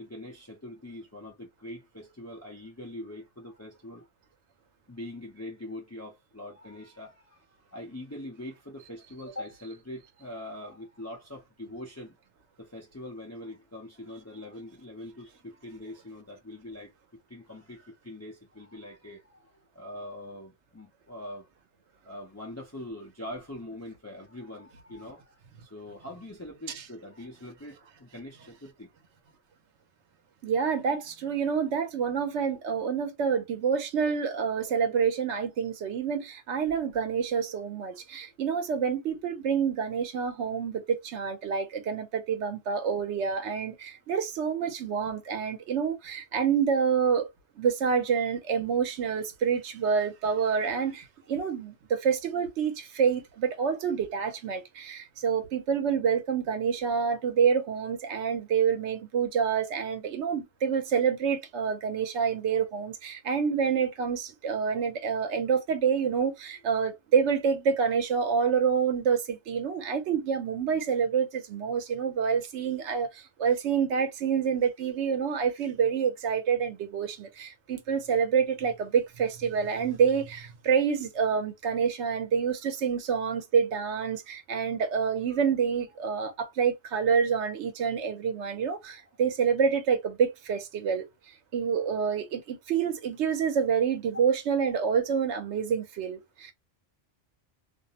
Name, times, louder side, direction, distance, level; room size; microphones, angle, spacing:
voice 1, 0.0-4.0 4.9-12.2 12.6-16.9 17.3-21.5 22.0-28.9 88.9-89.0 94.1-94.2, left 1 dB, 25° left, 0.3 m, -43 dB
voice 2, 30.4-47.3 47.6-91.1 91.5-96.5, right 6 dB, 75° right, 0.9 m, -27 dB
2.5 x 2.0 x 2.7 m
omnidirectional pair, 1.2 m